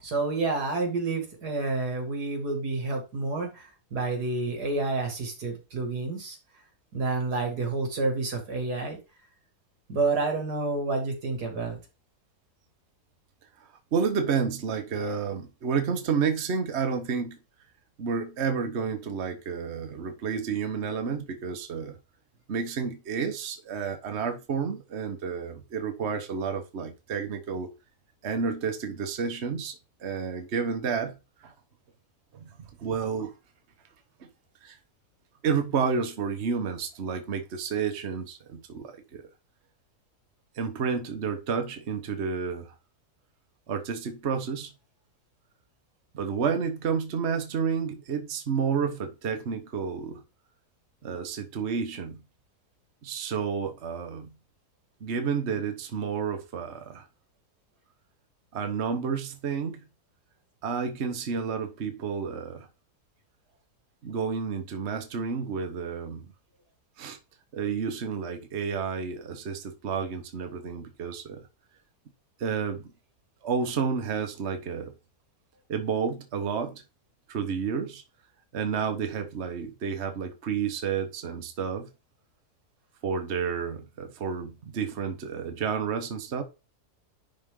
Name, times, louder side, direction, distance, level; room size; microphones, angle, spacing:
voice 1, 0.0-6.4 6.9-9.0 9.9-11.8, right 3 dB, 85° right, 2.7 m, -29 dB
voice 2, 13.6-17.4 18.0-22.0 22.5-27.7 28.2-31.5 32.3-33.3 34.6-34.8 35.4-39.2 40.5-42.7 43.7-44.7 46.1-50.2 51.0-52.2 53.0-54.3 55.0-57.1 58.5-59.8 60.6-62.7 64.0-66.3 67.0-67.2 67.5-71.5 72.4-72.8 73.4-74.9 75.7-76.8 77.3-78.0 78.5-81.9 83.0-86.4, right 6 dB, 45° right, 1.3 m, -30 dB
10.5 x 4.5 x 3.8 m
omnidirectional pair, 1.6 m